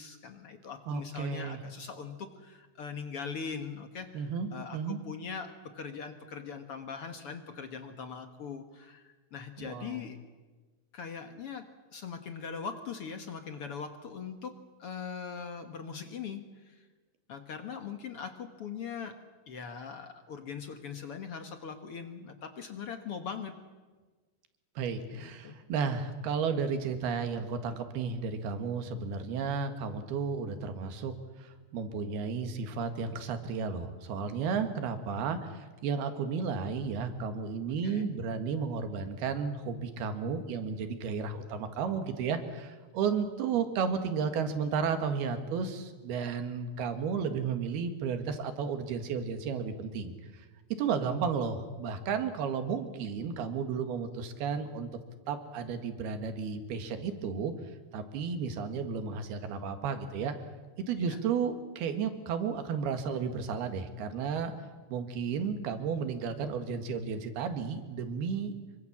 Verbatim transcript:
karena itu aku Oke. misalnya agak susah untuk uh, ninggalin, oke? Okay? Mhm, Uh, aku mhm. punya pekerjaan-pekerjaan tambahan selain pekerjaan utama aku. Nah, jadi Wow. kayaknya semakin gak ada waktu sih ya, semakin gak ada waktu untuk uh, bermusik ini. Uh, karena mungkin aku punya ya urgensi-urgensi lain yang harus aku lakuin. Nah, tapi sebenarnya aku mau banget Baik. gitu. Nah, kalau dari cerita yang aku tangkap nih dari kamu, sebenarnya kamu tuh udah termasuk mempunyai sifat yang kesatria loh. Soalnya kenapa? Yang aku nilai ya, kamu ini Oke. berani mengorbankan hobi kamu yang menjadi gairah utama kamu gitu ya, untuk kamu tinggalkan sementara atau hiatus dan kamu lebih memilih prioritas atau urgensi-urgensi yang lebih penting. Itu nggak gampang loh. Bahkan kalau mungkin kamu dulu memutuskan untuk tetap ada di berada di passion itu, tapi misalnya belum menghasilkan apa-apa gitu ya, itu Ya. justru kayaknya kamu akan merasa lebih bersalah deh, karena mungkin kamu meninggalkan urgensi-urgensi tadi demi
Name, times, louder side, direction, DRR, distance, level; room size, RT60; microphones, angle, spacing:
voice 1, 0.0-10.2 10.9-16.8 17.3-19.2 19.5-23.6 25.1-25.6 37.7-38.1 61.0-61.2, left 6 dB, 60° left, 7 dB, 1.6 m, -41 dB
voice 2, 0.9-1.6 4.1-5.0 9.6-10.0 24.8-50.5 50.8-54.9 55.3-57.5 57.9-60.4 60.9-64.5 64.9-68.6, right 6 dB, 90° right, 8 dB, 3.8 m, -33 dB
26.5 x 24.0 x 7.4 m, 1.3 s
omnidirectional pair, 4.3 m